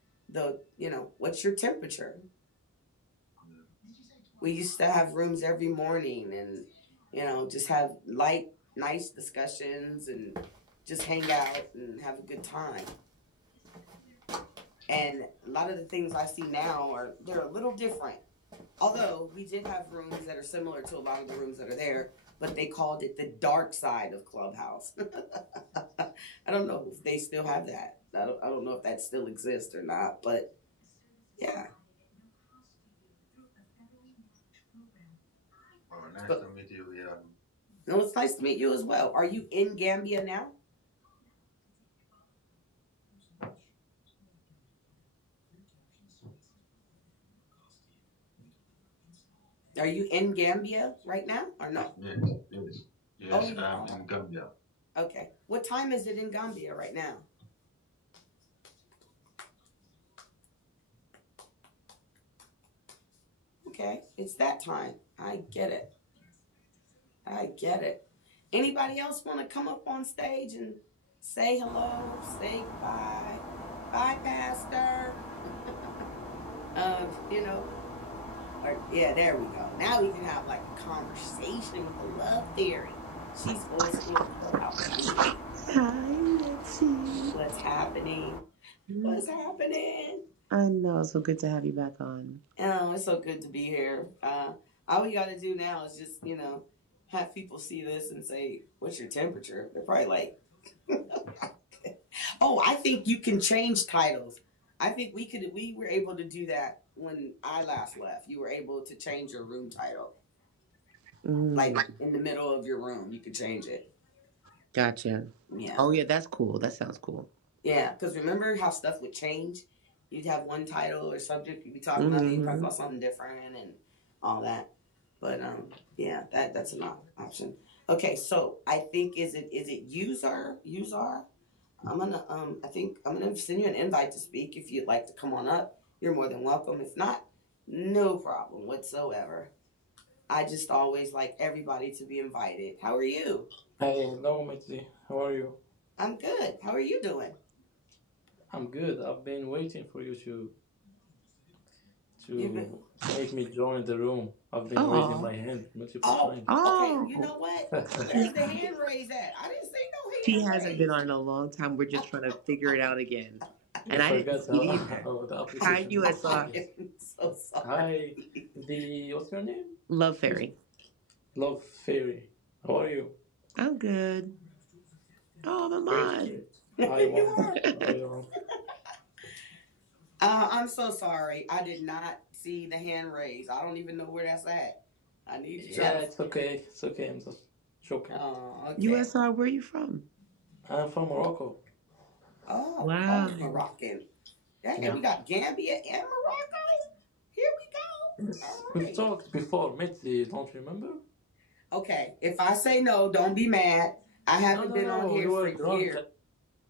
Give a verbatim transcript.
The, you know, what's your temperature? We used to have rooms every morning and, you know, just have light, nice discussions and just hang out and have a good time. And a lot of the things I see now are, they're a little different. Although we did have rooms that are similar to a lot of the rooms that are there, but they called it the dark side of Clubhouse. I don't know if they still have that. I don't, I don't know if that still exists or not, but yeah. Oh, nice but, to meet you, yeah. No, it's nice to meet you as well. Are you in Gambia now? Are you in Gambia right now or no? Yes, yes. Yes, oh, I'm in Gambia. Okay. What time is it in Gambia right now? Okay, it's that time. I get it. I get it. Anybody else want to come up on stage and say hello, say bye? Bye, Pastor. um, you know, or, yeah, there we go. Now we can have like a conversation with the Love Theory. She's old school. Hi, Mitzi. What's happening? What's happening? I know, it's so good to have you back on. Oh, it's so good to be here. Uh, all we got to do now is just, you know, have people see this and say, what's your temperature? They're probably like, oh, I think you can change titles. I think we could, we were able to do that when I last left. You were able to change your room title. Mm. Like in the middle of your room, you could change it. Gotcha. Yeah. Oh, yeah, that's cool. That sounds cool. Yeah, because remember how stuff would change? You'd have one title or subject you'd be talking mm-hmm. about, and you'd talk about something different and all that. But um, yeah, that that's an option. Okay, so I think is it is it user user? I'm gonna um I think I'm gonna send you an invite to speak if you'd like to come on up. You're more than welcome. If not, no problem whatsoever. I just always like everybody to be invited. How are you? Hey, hello, Mitzi. How are you? I'm good. How are you doing? I'm good. I've been waiting for you to to make me join the room. I've been oh. raising my hand multiple oh. times. Oh, okay. You know what? Where's the hand raise at? I didn't say no hand. She raise. hasn't been on in a long time. We're just trying to figure it out again. And I, I didn't see you either. Oh, Hi, U S R. I'm so sorry. Hi. The what's your name? Love Fairy. Love Fairy. How are you? I'm good. Oh, I'm a mod. I uh, I'm so sorry. I did not see the hand raise. I don't even know where that's at. I need to check. Yeah, it's okay. It's okay. I'm just joking. Uh, okay. U S R, where are you from? I'm from Morocco. Oh, wow. Oh, Moroccan. Dang, yeah. We got Gambia and Morocco. Here we go. Right. We talked before, Mitzi. Don't remember? Okay. If I say no, don't be mad. I haven't no, no, been no, on here for years.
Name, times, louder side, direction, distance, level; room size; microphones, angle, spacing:
voice 1, 0.3-2.3 3.8-4.0 4.4-6.6 7.1-8.4 8.8-10.3 10.9-12.9 14.9-18.2 18.8-22.1 22.4-30.4 31.4-31.7 33.4-33.5 34.0-34.1 34.7-34.9 36.3-36.4 37.9-40.5 49.8-51.9 53.3-53.9 54.9-57.2 63.6-65.8 67.2-68.0 68.5-70.8 71.4-73.4 73.9-75.1 75.6-76.1 76.7-77.6 78.6-83.0 83.3-84.7 85.0-85.2 87.3-88.7 89.0-90.2 92.6-94.5 94.9-96.6 97.1-100.3 100.9-101.5 101.8-104.3 104.8-110.1 111.5-111.7 112.0-113.8 115.5-115.8 117.6-119.6 120.1-123.7 124.2-124.6 125.2-127.5 127.9-131.2 131.8-135.7 136.0-137.2 137.7-139.5 140.3-143.4 146.0-147.3 152.4-152.7 156.0-156.3 156.8-157.6 158.0-160.9 161.9-162.0 162.6-162.7 164.0-164.1 165.6-165.7 166.0-166.6 167.2-167.6 175.4-175.5 176.8-177.6 178.5-179.6 180.2-182.1 182.4-184.7 185.3-186.0 188.1-189.0 192.5-194.0 194.6-196.8 197.4-198.1 198.4-199.0 201.7-203.9 204.3-206.0, left 1 dB, 55° left, 0.8 m, -31 dB
sound 1, 10.4-10.7 11.0-11.6 12.0-13.1 13.6-15.5 15.9-16.9 17.3-18.0 18.5-20.6 20.8-22.8, right 2 dB, 20° right, 0.8 m, -43 dB
voice 2, 35.9-37.3 43.4-43.5 46.2-46.3 48.4-48.5 52.0-52.8 53.2-54.5 109.6-109.8 131.8-131.9, left 1 dB, 80° left, 1.5 m, -38 dB
sound 2, 71.6-88.4, left 1 dB, 30° left, 1.3 m, -41 dB
voice 3, 83.4-84.3 84.5-85.3 85.7-87.6 88.9-89.2 90.5-92.4 111.2-111.8 114.7-115.3 115.8-117.2 122.0-122.7 153.0-153.2 154.8-155.3 156.5-157.3 157.9-158.3 160.2-163.4 163.9-164.2 164.5-165.0 165.6-166.5 169.9-170.5 173.6-174.3 175.4-176.3 177.4-177.9 188.8-190.0 192.8-193.6, right 8 dB, 70° right, 0.3 m, -28 dB
voice 4, 143.8-145.5 148.5-150.5 152.2-152.8 153.1-156.4 157.7-158.1 158.4-158.6 163.9-166.4 167.6-168.1 168.6-169.7 170.3-170.4 171.4-172.2 172.6-173.1 175.9-176.4 176.9-177.3 177.8-178.2 181.7-181.8 185.6-186.1 186.3-187.4 187.8-188.2 190.6-191.5 192.0-192.6 194.7-195.0 198.2-201.0 204.5-206.0, left 2 dB, 10° left, 0.7 m, -33 dB
3.1 x 3.0 x 3.1 m
head